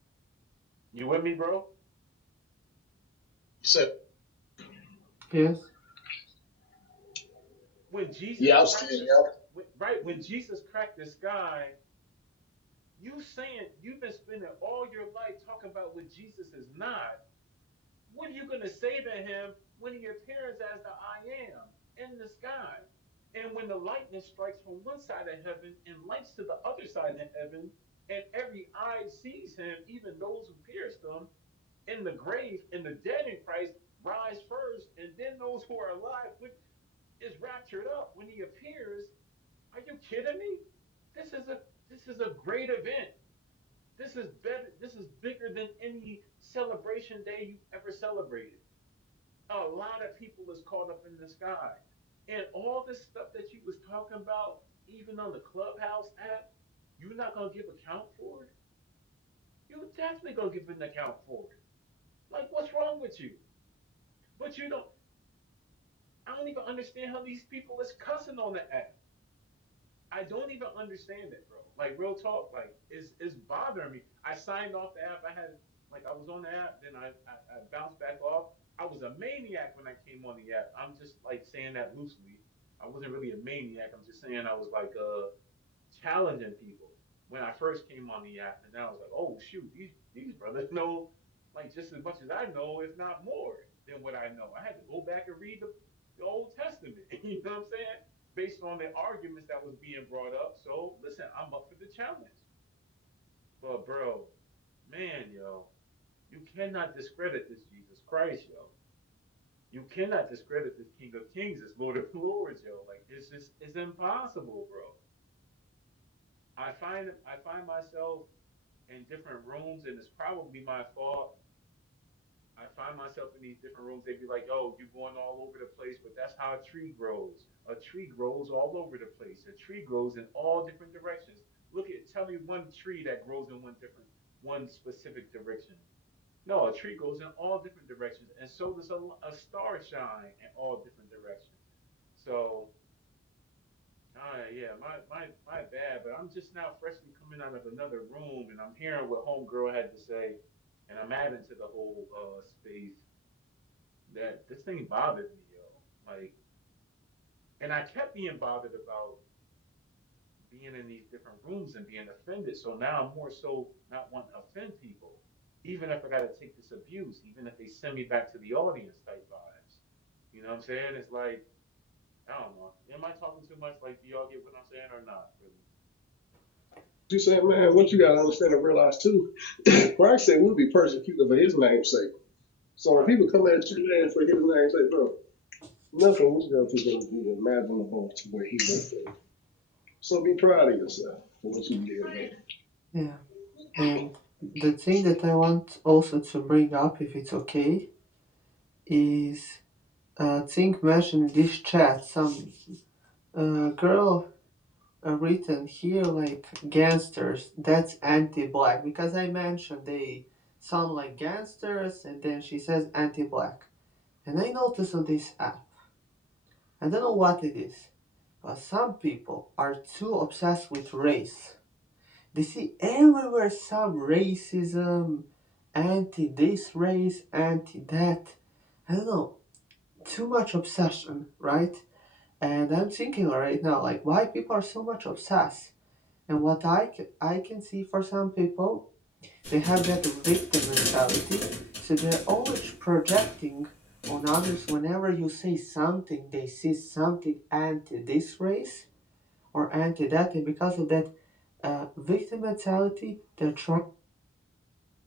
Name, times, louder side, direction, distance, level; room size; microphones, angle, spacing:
voice 1, 0.9-1.6 7.9-8.8 9.7-11.7 13.0-17.2 18.1-19.5 19.8-21.6 22.0-22.8 23.3-27.7 28.1-31.3 31.9-33.7 34.0-36.5 37.2-39.0 39.7-40.6 41.1-41.6 41.9-43.1 44.0-46.2 46.4-48.6 49.5-51.8 52.3-54.5 54.9-56.4 57.0-58.5 59.7-61.5 62.3-63.4 64.4-64.8 66.3-68.9 70.1-75.5 75.9-78.4 78.8-82.4 82.8-85.3 86.0-86.9 87.3-91.0 91.5-93.6 93.9-95.7 96.2-98.0 98.4-102.3 103.6-104.3 104.9-105.6 106.3-107.8 108.1-108.6 109.7-110.7 111.0-114.9 116.6-118.2 118.9-121.3 122.6-127.3 127.7-131.4 131.7-133.8 134.4-135.8 136.5-138.1 138.4-141.4 142.3-142.6 144.1-146.9 147.2-150.3 150.9-152.9 154.1-154.4 154.7-155.7 156.1-156.3 157.6-159.1 160.5-165.1 165.6-169.6 170.3-171.4 172.3-175.5 182.9-183.2, right 3 dB, 60° right, 0.5 m, -38 dB
voice 2, 8.4-9.2 177.1-182.1 182.8-185.1 185.9-189.1 190.0-191.2 191.4-192.3 193.7-194.0 194.6-194.7, left 4 dB, 55° left, 0.5 m, -22 dB
voice 3, 193.8-194.1 194.4-197.8 198.9-199.6 200.2-202.8 203.3-204.2 205.0-206.3 206.6-210.2 210.6-213.5 214.3-215.5 216.8-217.8 218.4-221.5 222.3-225.2 225.7-228.2 228.9-229.3 230.0-231.7 232.4-235.7 236.3-236.9 237.2-238.8 239.5-241.4 241.8-243.7 244.1-248.8 249.5-251.0 251.6-253.8, right 1 dB, 10° right, 0.9 m, -27 dB
sound 1, 239.4-242.7 243.1-243.4 244.0-244.7, left 1 dB, 30° left, 1.0 m, -32 dB
2.7 x 2.2 x 2.4 m
head